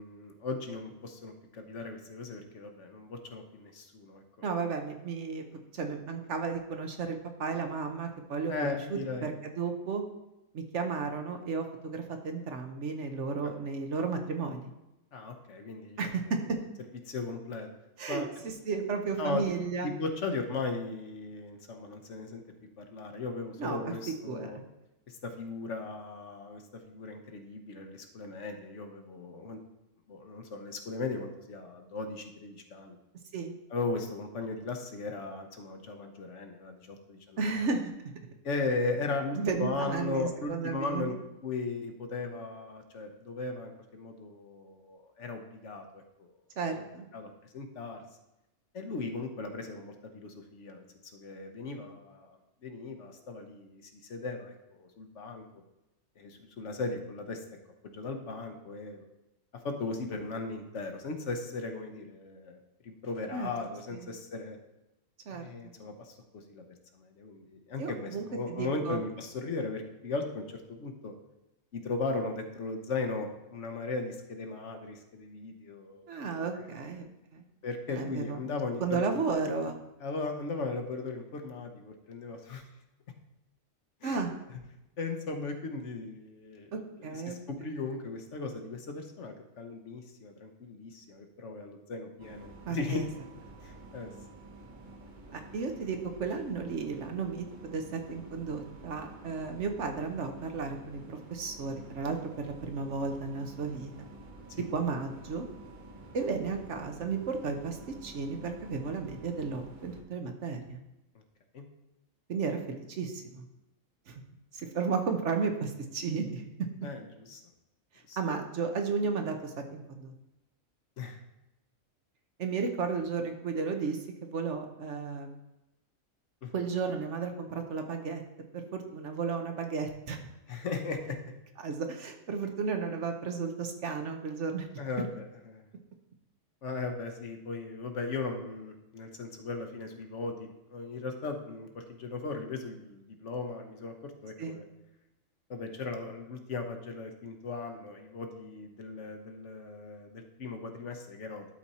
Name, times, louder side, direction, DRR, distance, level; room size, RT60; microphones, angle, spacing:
voice 1, 0.0-4.2 8.5-9.3 13.4-13.5 15.1-16.0 17.1-17.7 18.1-18.3 19.2-19.6 19.8-22.4 22.8-24.6 25.1-29.6 30.1-33.0 33.7-37.4 38.4-41.1 41.4-46.3 47.1-48.0 48.7-50.8 51.1-55.4 56.2-57.4 57.8-59.0 59.6-62.6 62.8-64.6 65.3-66.6 67.0-71.1 71.7-76.1 76.6-76.8 77.6-79.2 80.0-82.6 84.0-84.2 85.0-86.7 87.0-93.0 93.6-94.1 111.5-111.6 116.8-117.4 118.1-118.2 121.0-121.2 126.4-126.5 130.5-131.2 134.8-135.6 136.6-144.6 145.5-151.5, left 3 dB, 60° left, 5 dB, 1.2 m, -37 dB
voice 2, 4.4-5.4 5.7-10.0 10.5-14.7 16.0-16.6 18.0-19.9 23.6-23.9 24.3-24.6 33.3-33.5 37.4-37.9 39.4-41.1 46.6-47.0 63.3-63.6 63.9-64.1 65.3-65.7 67.8-69.0 76.1-77.1 77.3-77.4 77.9-79.8 84.0-84.3 86.7-87.4 87.6-87.7 92.7-93.1 95.3-103.9 104.7-105.5 106.1-110.8 112.3-113.4 114.1-114.2 114.5-116.4 118.2-120.1 122.4-125.3 126.5-128.2 128.5-130.2 131.6-134.7 144.4-144.6, right 5 dB, 60° right, 5 dB, 1.1 m, -34 dB
sound 1, 92.2-110.0, right 2 dB, 40° right, 1.1 m, -50 dB
12.0 x 4.3 x 4.2 m, 0.94 s
omnidirectional pair, 1.4 m